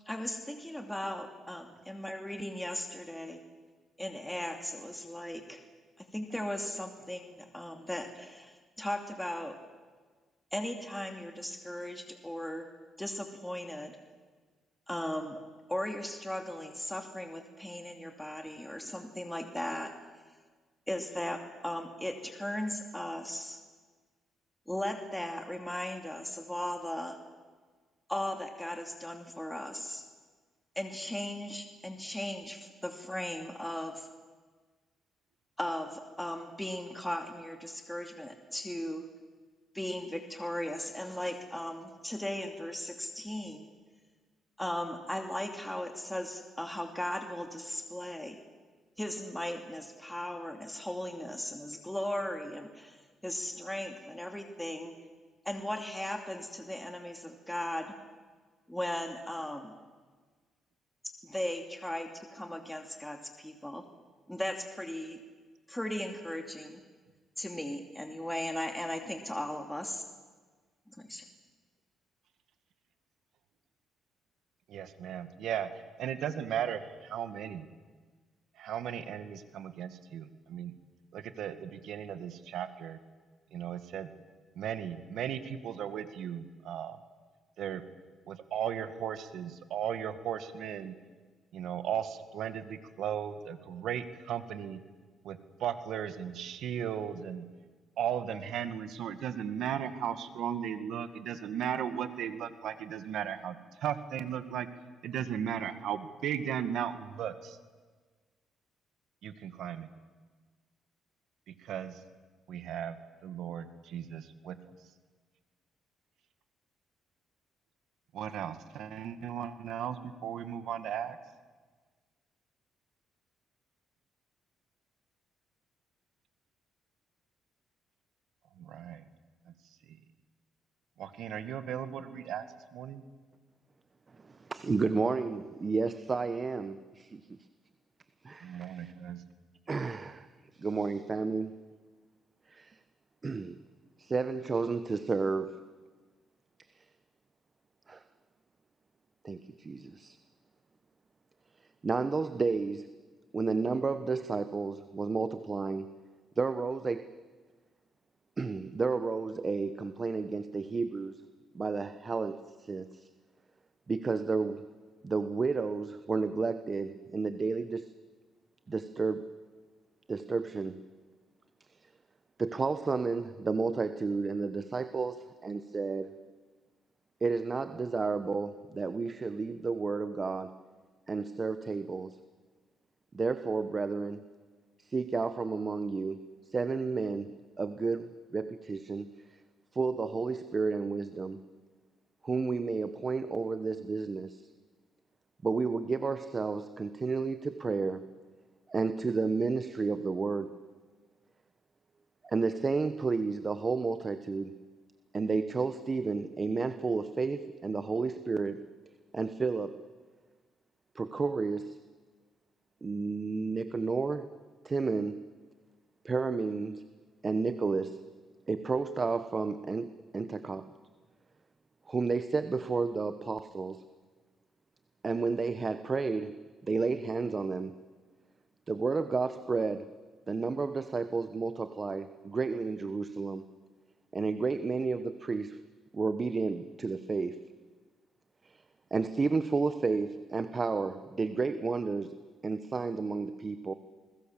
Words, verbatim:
I was thinking about um, in my reading yesterday in Acts, it was like, I think there was something um, that talked about anytime you're discouraged or disappointed, um, or you're struggling, suffering with pain in your body or something like that, is that um, it turns us, let that remind us of all the all that God has done for us and change and change the frame of of um, being caught in your discouragement to being victorious. And like um, today in verse sixteen, um, I like how it says uh, how God will display his might and his power and his holiness and his glory and his strength and everything. And what happens to the enemies of God when um, they try to come against God's people. That's pretty, pretty encouraging to me anyway. And I, and I think to all of us. Yes, ma'am. Yeah. And it doesn't matter how many, how many enemies come against you. I mean, look at the, the beginning of this chapter. You know, it said many, many peoples are with you. Uh, they're with all your horses, all your horsemen, you know, all splendidly clothed, a great company with bucklers and shields and all of them handling swords. It doesn't matter how strong they look. It doesn't matter what they look like. It doesn't matter how tough they look like. It doesn't matter how big that mountain looks. You can climb it because we have the Lord Jesus with us. What else? Anyone else before we move on to Acts? All right, let's see. Joaquin, are you available to read Acts this morning? Good morning. Yes, I am. Good morning, guys. Good morning, family. Seven chosen to serve. Thank you, Jesus. Now in those days, when the number of disciples was multiplying, there arose a there arose a complaint against the Hebrews by the Hellenists, because the the widows were neglected in the daily dis, disturb, disturbance. The twelve summoned the multitude and the disciples and said, "It is not desirable that we should leave the word of God and serve tables. Therefore, brethren, seek out from among you seven men of good reputation, full of the Holy Spirit and wisdom, whom we may appoint over this business. But we will give ourselves continually to prayer and to the ministry of the word." And the saying pleased the whole multitude, and they chose Stephen, a man full of faith and the Holy Spirit, and Philip, Prochorus, Nicanor, Timon, Paramenes, and Nicholas, a prostyle from Antioch, whom they set before the apostles. And when they had prayed, they laid hands on them. The word of God spread, the number of disciples multiplied greatly in Jerusalem, and a great many of the priests were obedient to the faith. And Stephen, full of faith and power, did great wonders and signs among the people.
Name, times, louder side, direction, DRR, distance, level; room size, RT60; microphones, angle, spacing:
voice 1, 0.1-3.4 4.0-5.6 6.0-9.6 10.5-12.7 13.0-14.0 14.9-15.4 15.7-19.9 20.9-23.6 24.7-27.2 28.1-30.0 30.8-34.1 35.6-39.0 39.7-43.7 44.6-48.4 49.0-54.9 55.4-57.9 58.7-59.7 61.2-63.8 64.3-65.2 65.7-66.8 67.4-70.0 70.9-71.2, left 1 dB, 5° left, 4 dB, 2.7 m, -37 dB
voice 2, 74.7-75.7 76.0-77.7 78.6-80.7 81.1-83.0 83.5-84.1 84.6-87.0 87.6-87.8 88.3-91.0 91.5-94.8 95.2-97.5 98.0-104.7 105.0-107.6 109.2-109.9 111.5-112.0 112.5-114.6 118.1-121.2 128.6-129.0 129.5-129.6 129.9-130.0 131.0-132.4 132.7-133.0 138.4-139.2, right 9 dB, 75° right, 10 dB, 1.9 m, -36 dB
voice 3, 134.2-137.4 138.2-138.9 139.7-140.3 140.5-141.6 142.5-142.8 143.2-143.6 144.0-145.6 147.9-148.0 149.2-150.2 151.8-152.9 153.3-156.0 156.4-157.1 158.4-161.2 161.5-163.1 163.9-164.6 165.0-167.9 168.7-169.3 170.1-170.8 172.4-176.2 177.2-180.6 181.1-182.2 183.1-184.3 184.8-189.1 189.7-191.5 192.2-194.5 195.4-198.1 198.7-200.6 202.2-204.6 205.1-208.6 209.1-209.8 210.9-211.8 212.8-214.3 214.6-215.2 216.0-216.9 217.2-218.0 218.5-220.7 221.9-223.9 225.0-227.8 228.7-229.9 230.3-233.5 234.1-235.6 235.9-237.4 238.4-238.6 238.9-242.2 242.4-243.7, right 4 dB, 35° right, 11 dB, 1.0 m, -32 dB
28.0 x 21.0 x 7.4 m, 1.4 s
cardioid pair, 90°, 0 cm